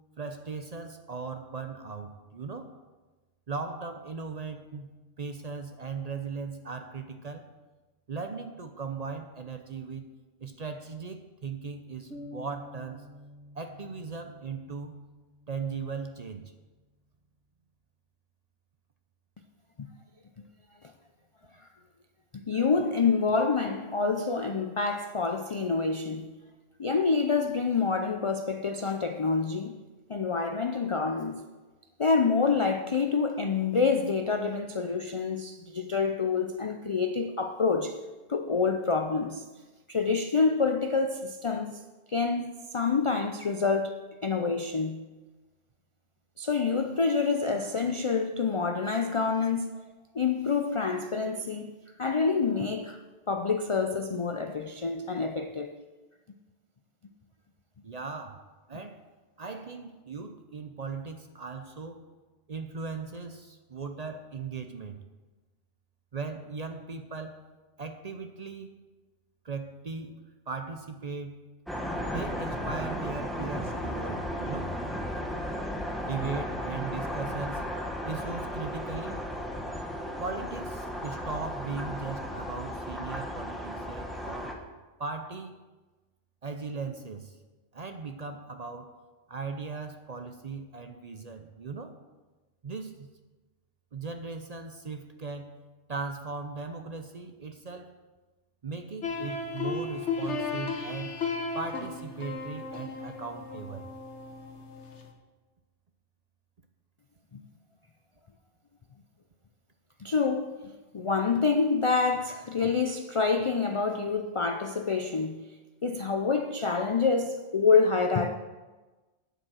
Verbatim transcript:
frustrations or burnout. You know, long term innovation, patience, and resilience are critical. Learning to combine energy with strategic thinking is what turns activism into tangible change. Youth involvement also impacts policy innovation. Young leaders bring modern perspectives on technology, environment, and governance. They are more likely to embrace data driven solutions, digital tools, and creative approach to old problems. Traditional political systems can sometimes result innovation. So, youth pressure is essential to modernize governance, improve transparency, and really make public services more efficient and effective. Yeah, and I think youth in politics also influences voter engagement. When young people actively practi- participate, they inspire their peers to vote. You know, debate and discussions issues critically. Politics stop being just about senior politicians or party agilances and become about ideas, policy, and vision. You know, this generation shift can transform democracy itself, making it more responsive and participatory and accountable. True. One thing that's really striking about youth participation is how it challenges old hierarchies.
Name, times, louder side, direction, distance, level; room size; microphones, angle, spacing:
voice 1, 0.2-2.7 3.5-4.9 5.2-7.5 8.1-10.1 10.4-13.0 13.5-15.0 15.5-16.5 57.8-59.0 59.4-62.0 62.5-65.0 66.1-67.4 67.8-68.8 69.4-70.2 70.5-71.4 72.1-74.8 76.0-77.6 78.0-79.2 80.2-84.6 85.0-85.6 86.4-87.4 87.7-88.9 89.3-92.0 92.6-93.1 93.9-95.5 95.9-98.0 98.6-101.2 101.5-103.9, right 4 dB, 40° right, 0.6 m, -38 dB
sound 1, 12.1-15.9, left 1 dB, 85° right, 2.1 m, -48 dB
voice 2, 22.3-26.3 26.8-29.7 30.1-31.4 32.0-38.0 38.3-39.4 39.9-41.8 42.1-45.0 46.4-49.7 50.1-51.7 52.0-53.0 53.3-55.7 107.3-107.4 110.0-110.6 110.9-115.5 115.8-118.3, left 4 dB, 50° left, 0.4 m, -27 dB
sound 2, 71.7-84.5, equal, ahead, 1.1 m, -35 dB
sound 3, 99.0-105.1, left 4 dB, 75° left, 1.5 m, -35 dB
9.0 x 7.9 x 6.3 m
omnidirectional pair, 1.2 m